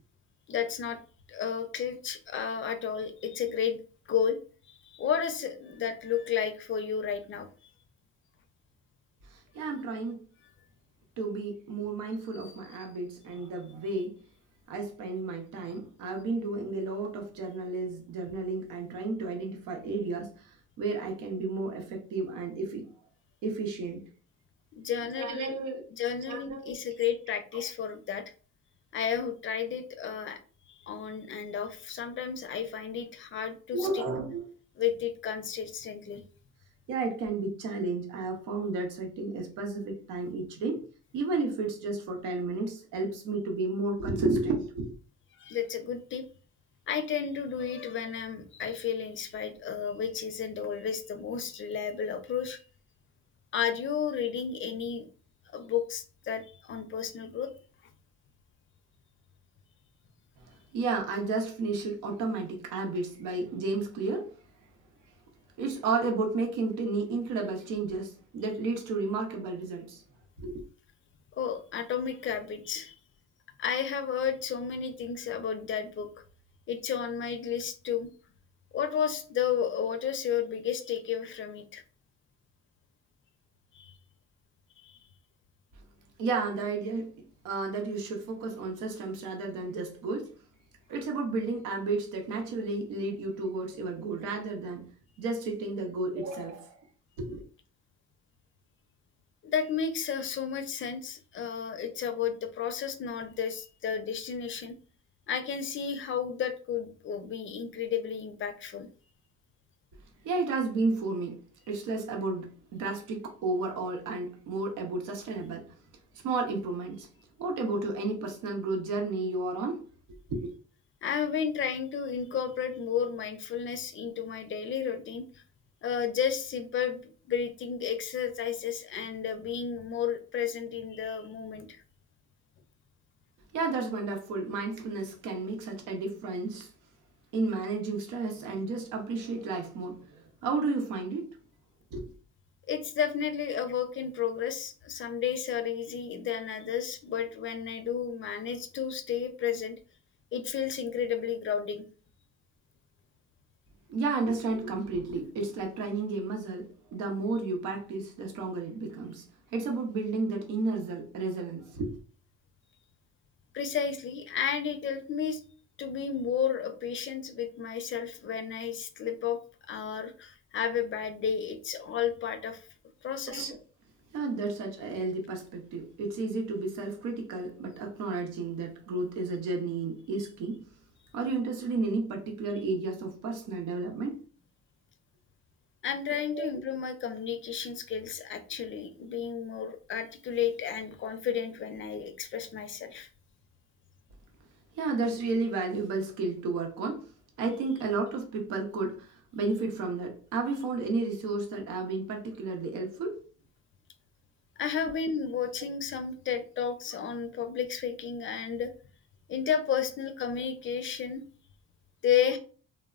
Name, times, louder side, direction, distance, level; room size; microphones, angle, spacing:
voice 1, 0.5-1.0 1.3-3.8 4.1-4.4 4.7-7.7 12.4-12.6 24.7-25.6 26.0-28.2 28.9-30.4 30.7-34.0 34.8-36.2 45.4-46.2 46.9-52.6 53.5-55.1 55.5-57.5 71.4-72.9 73.6-76.1 76.7-78.1 78.7-81.8 83.7-83.9 84.8-85.0 99.4-104.8 105.3-108.9 121.0-125.4 125.8-131.8 142.7-149.8 150.3-151.9 163.5-165.4 165.8-169.4 169.7-172.7 173.0-173.5 185.8-193.1 204.6-208.7 209.3-211.2 212.0-212.4, left 8 dB, 40° left, 0.4 m, -32 dB
voice 2, 9.5-10.2 11.2-14.2 14.7-20.5 20.8-22.9 23.4-24.0 25.2-25.8 26.3-26.7 27.5-27.6 33.7-34.5 36.9-40.8 41.1-44.9 60.7-64.3 65.6-70.0 70.4-70.6 86.2-87.1 87.4-90.3 90.9-94.9 95.2-96.7 97.2-97.4 110.2-111.4 111.7-115.7 116.2-117.1 117.4-119.9 120.3-120.5 133.5-136.7 137.3-141.3 141.9-142.1 153.9-159.2 159.5-162.0 173.3-173.6 174.1-180.6 181.1-184.2 186.1-186.4 194.7-197.1 197.4-203.2, right 3 dB, 90° right, 0.7 m, -32 dB
3.1 x 2.0 x 2.3 m
cardioid pair, 90°, 30 cm